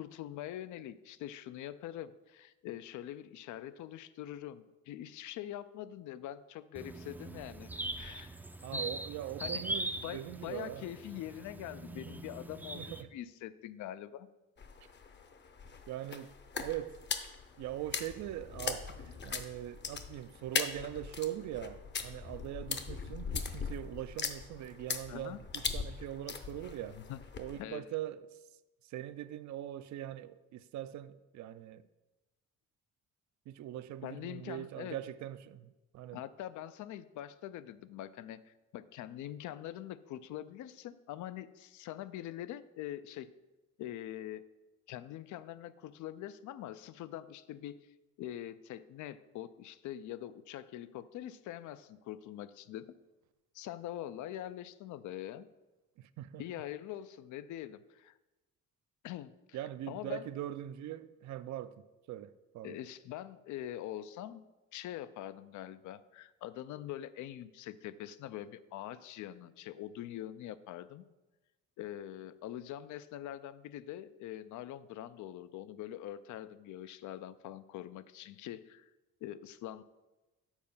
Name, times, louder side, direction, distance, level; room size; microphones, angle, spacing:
voice 1, 0.0-7.7 8.0-8.4 8.7-8.8 9.4-9.6 10.0-12.8 13.1-14.3 25.1-25.4 27.1-27.2 27.6-27.8 34.0-35.0 36.1-43.3 43.8-44.4 44.9-47.8 48.2-53.0 53.5-55.5 56.4-58.2 59.0-59.6 59.9-60.3 62.6-64.4 64.7-71.0 71.8-78.9 79.2-79.8, left 12 dB, 75° left, 0.4 m, -44 dB
sound 1, 6.8-13.0, right 2 dB, 5° right, 0.4 m, -41 dB
voice 2, 8.6-10.9 11.9-12.2 12.7-13.1 15.9-17.0 17.6-27.0 27.4-31.9 33.5-36.2 56.0-56.4 59.5-62.8, right 12 dB, 70° right, 0.4 m, -42 dB
sound 2, 14.6-27.6, left 5 dB, 35° left, 0.7 m, -40 dB
7.2 x 4.2 x 5.5 m
cardioid pair, 90°, 30 cm